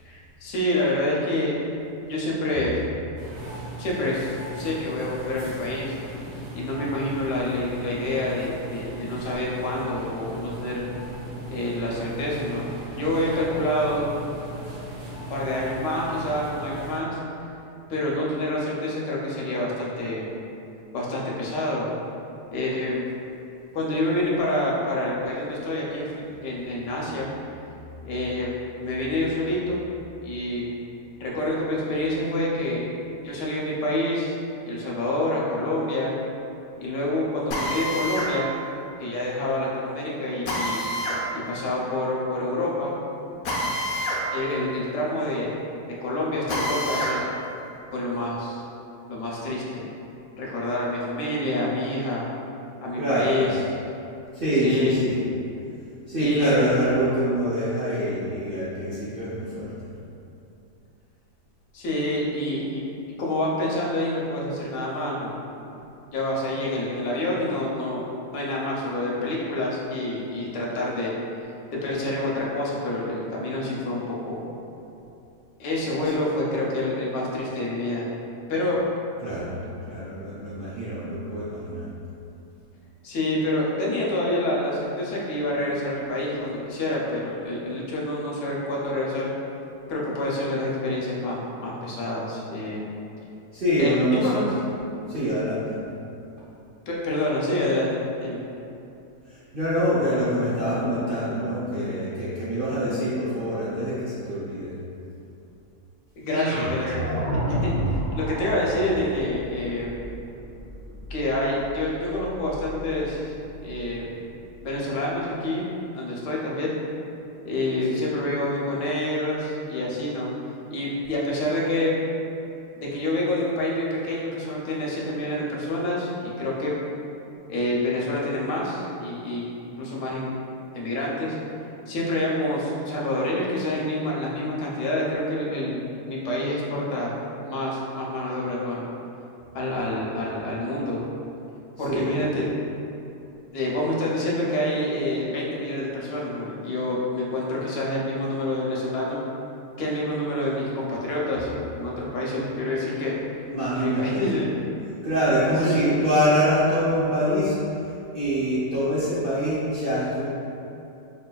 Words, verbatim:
Sí, la verdad es que yo siempre, siempre sé que voy a volver a mi país y no me imagino la, la, la idea de, de- de no saber cuándo o no tener eh, la certeza, ¿no? Yo he calculado un par de años más, quizás un año más, pero no tener la certeza creo que sería bastante, bastante pesado. Eh, cuando yo me vine para, para el país donde estoy, aquí en, en Asia, eh, me vine yo solito y recuerdo que mi experiencia fue que yo salí de mi país, El Salvador, a Colombia, y luego cuando salí de Colombia, que ya dejaba Latinoamérica y, y- y pasaba por, por Europa, el, el- el tramo de, de Colombia hasta Europa fue, fue lo más, lo más triste. Recordar a mi familia, a mi hija, a mi Claro. país. Sí, sí, Sí, sí. Sí, claro, es y algo que uno deja y, y al principio es muy fuerte. sí, y, y, y como vas pensando ahí, no puedes hacer nada más, ¿no? Ya vas ahí en el, en el avión y no, no, no hay nada más, solo ver películas y, y tratar de, de pensar en otra cosa, pero el camino sí fue un poco. Ese vuelo fue creo que el, el más triste de mi vida. Pero Claro, claro, lo, lo imagino, lo puedo imaginar. sí, pero tenía todavía la, la certeza que iba a regresar a mi país cuando quisiera, pero el, el hecho de no, no saber cuándo regresar, creo que puede ser de las experiencias más, más pesadas. Eh, Sí, eh, ¿y uno... s- conoces? Sí, adelante. Pe- perdona, sí, adelante, dime. No, no, que lo que me estabas comentando, ¿no? Que, que, que me ibas a decir, por favor, antes de que se te olvide. Gracias, gracias. Lo que te iba a decir es de que, eh, que hay, yo, yo conozco bastantes eh, venezolanos aquí, donde estoy también. Eh, siempre veo, vengo con ellos y así, ¿no? Y, y a pesar de que, de que yo vengo de un país bien pequeño que solo tiene siete millones de personas y creo que eh, Venezuela tiene más y, y incluso más in- emigrantes, siempre hayamos salvadoreños quizás en misma- las mismas cantidades. Creo que el, el- mi país exporta más, más mano de obra, ¿no? al, al, al, al al mundo. Porque Sí, imagínate, eh, vos me estás diciendo que hay eh, veinte millones de personas, ¿no? Y yo me encuentro quizás el mismo número de venezolanos que el mismo número de mis compatriotas en otros países. Quiero decir que, que mi país, imagínate. Claro, es como si sí, tú agarraras todo un país y todo ese país ya es tu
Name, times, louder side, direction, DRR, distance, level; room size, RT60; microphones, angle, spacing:
voice 1, 0.0-1.5 2.1-2.8 3.8-6.0 6.5-10.8 11.5-12.6 12.9-14.1 15.3-17.2 17.9-20.3 20.9-21.9 22.5-23.0 23.7-27.3 28.0-29.8 30.2-30.7 31.2-32.9 33.2-34.4 34.7-36.1 36.8-38.5 39.0-40.9 41.5-43.0 44.3-45.5 46.0-47.3 47.9-48.6 49.1-49.9 50.4-52.3 52.8-53.5 54.6-55.0 56.2-56.7 61.7-62.8 63.2-65.3 65.6-65.8 66.1-71.1 71.7-74.4 75.6-78.1 78.5-78.8 83.0-89.3 89.9-92.9 93.8-94.5 96.9-98.4 106.2-107.1 107.3-107.7 108.1-109.9 111.1-113.3 113.6-114.1 114.6-115.7 115.9-116.7 117.4-120.3 120.7-121.9 122.7-126.7 127.5-129.5 129.8-130.3 130.7-131.3 131.9-137.1 137.4-138.8 139.5-141.0 141.8-142.5 143.5-149.2 149.8-153.2 153.8-154.5 155.5-155.8, left 1 dB, 85° left, -4 dB, 1.3 m, -27 dB
sound 1, 3.2-17.0, right 1 dB, 75° right, 1.3 m, -38 dB
Drill, 37.5-38.3 40.5-41.2 43.4-44.2 44.6-44.7 46.5-47.2, equal, 70° left, 1.1 m, -27 dB
voice 2, 53.0-53.4 54.3-55.2 56.1-59.7 76.1-76.2 79.2-79.6 79.9-81.9 93.5-94.3 95.1-95.8 99.3-104.7 141.9-142.1 153.0-153.1 153.5-154.4 155.0-160.3, equal, 55° right, -11 dB, 0.6 m, -25 dB
sound 2, 106.2-114.4, right 1 dB, 20° right, 1.0 m, -31 dB
4.4 x 3.2 x 2.2 m, 2.7 s
omnidirectional pair, 1.8 m